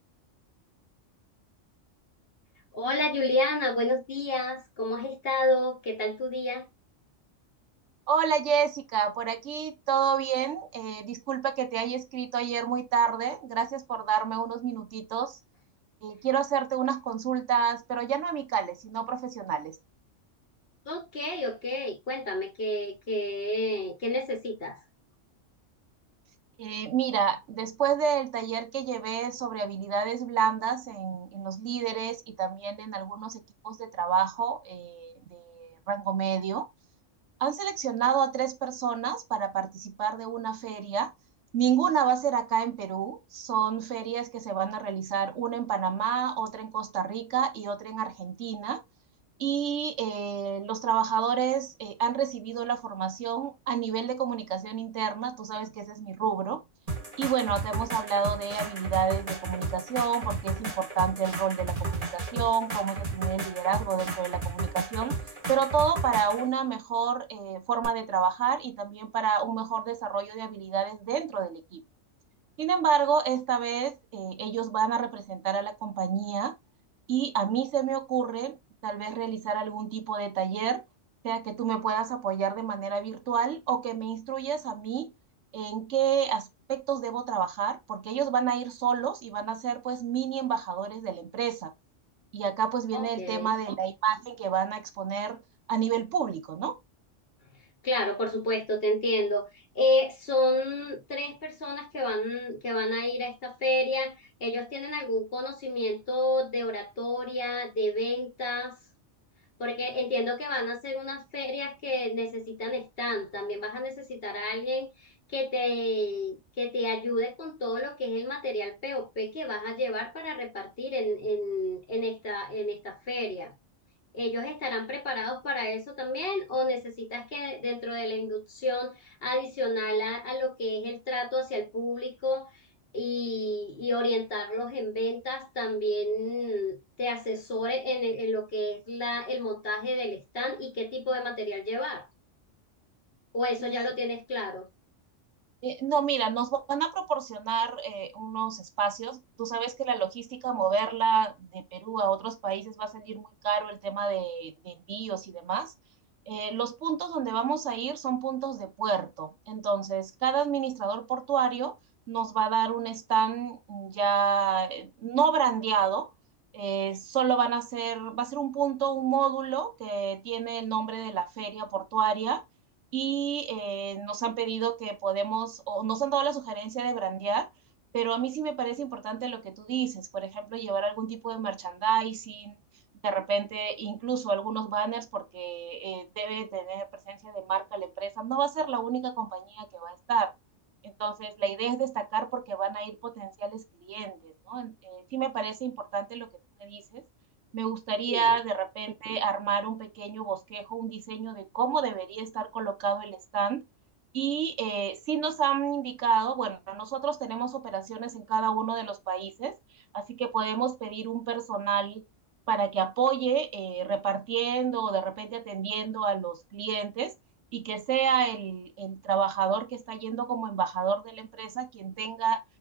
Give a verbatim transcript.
Hola Juliana, buenos días. ¿Cómo has estado? ¿Qué tal tu día? Hola Jessica, por aquí todo bien. Eh, disculpa que te haya escrito ayer muy tarde. Gracias por darme unos minutitos. Eh, quiero hacerte unas consultas, pero ya no amicales, sino profesionales. Ok, ok. Cuéntame, ¿qué, qué, qué necesitas? Eh, mira, después del taller que llevé sobre habilidades blandas en, en los líderes y también en algunos equipos de trabajo eh, de rango medio, han seleccionado a tres personas para participar de una feria. Ninguna va a ser acá en Perú. Son ferias que se van a realizar, una en Panamá, otra en Costa Rica y otra en Argentina. Y eh, los trabajadores eh, han recibido la formación a nivel de comunicación interna. Tú sabes que ese es mi rubro. Y bueno, acá hemos hablado de habilidades de comunicación, porque es importante el rol de la comunicación, cómo se tiene el liderazgo dentro de la comunicación, pero todo para una mejor eh, forma de trabajar y también para un mejor desarrollo de habilidades dentro del equipo. Sin embargo, esta vez eh, ellos van a representar a la compañía y a mí se me ocurre tal vez realizar algún tipo de taller, sea que tú me puedas apoyar de manera virtual o que me instruyas a mí en qué aspectos debo trabajar, porque ellos van a ir solos y van a ser pues mini embajadores de la empresa. Y acá pues viene Ok. el tema de la imagen que van a exponer a nivel público, ¿no? Claro, por supuesto, te entiendo. Eh, son tres personas que van, que van a ir a esta feria. ¿Ellos tienen algún conocimiento de oratoria, de ventas? Porque entiendo que van a ser unas ferias que necesitan stand. También vas a necesitar a alguien que te, que te ayude con todo lo que es el material P O P que vas a llevar para repartir en, en, en esta, en esta feria. ¿Ellos estarán preparados para eso también o necesitas que dentro de la inducción adicional a, a lo que es el trato hacia el público y, y orientarlos en ventas, también te asesore en, en lo que es la, el montaje del stand y qué tipo de material llevar? ¿O eso ya lo tienes claro? Eh, no, mira, nos van a proporcionar eh, unos espacios. Tú sabes que la logística, moverla de Perú a otros países va a salir muy caro, el tema de, de envíos y demás. Eh, los puntos donde vamos a ir son puntos de puerto. Entonces, cada administrador portuario nos va a dar un stand ya eh, no brandeado. Eh, solo van a ser, va a ser un punto, un módulo que tiene el nombre de la feria portuaria y eh, nos han pedido que podemos, o nos han dado la sugerencia de brandear, pero a mí sí me parece importante lo que tú dices, por ejemplo, llevar algún tipo de merchandising, de repente incluso algunos banners, porque eh, debe tener presencia de marca la empresa, no va a ser la única compañía que va a estar. Entonces, la idea es destacar porque van a ir potenciales clientes, ¿no? Eh, sí me parece importante lo que tú me dices. Me gustaría Sí. de repente armar un pequeño bosquejo, un diseño de cómo debería estar colocado el stand. Y eh, sí nos han indicado, bueno, nosotros tenemos operaciones en cada uno de los países, así que podemos pedir un personal para que apoye eh, repartiendo o de repente atendiendo a los clientes y que sea el, el trabajador que está yendo como embajador de la empresa quien tenga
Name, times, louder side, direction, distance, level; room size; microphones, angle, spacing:
voice 1, 2.7-6.7 20.9-24.8 92.9-93.6 97.8-108.8 109.6-123.5 124.1-132.5 132.9-142.1 143.3-144.7 198.1-198.3, left 1 dB, 50° left, 1.4 m, -30 dB
voice 2, 8.1-15.4 16.0-19.8 26.6-36.7 37.4-41.1 41.5-48.8 49.4-56.6 57.2-65.1 65.5-71.8 72.6-76.5 77.1-80.8 81.2-85.1 85.5-91.7 92.3-95.4 95.7-96.8 143.6-143.8 145.6-155.7 156.3-161.7 162.1-166.1 166.5-172.4 172.9-177.5 177.9-182.5 183.0-190.3 190.8-196.3 196.6-197.0 197.5-203.6 204.1-209.6 209.9-212.0 212.5-217.1 217.5-222.4, right 7 dB, 70° right, 1.0 m, -29 dB
sound 1, 56.9-66.5 67.8-67.9, right 3 dB, 30° right, 1.5 m, -34 dB
4.4 x 3.8 x 2.6 m
omnidirectional pair, 1.3 m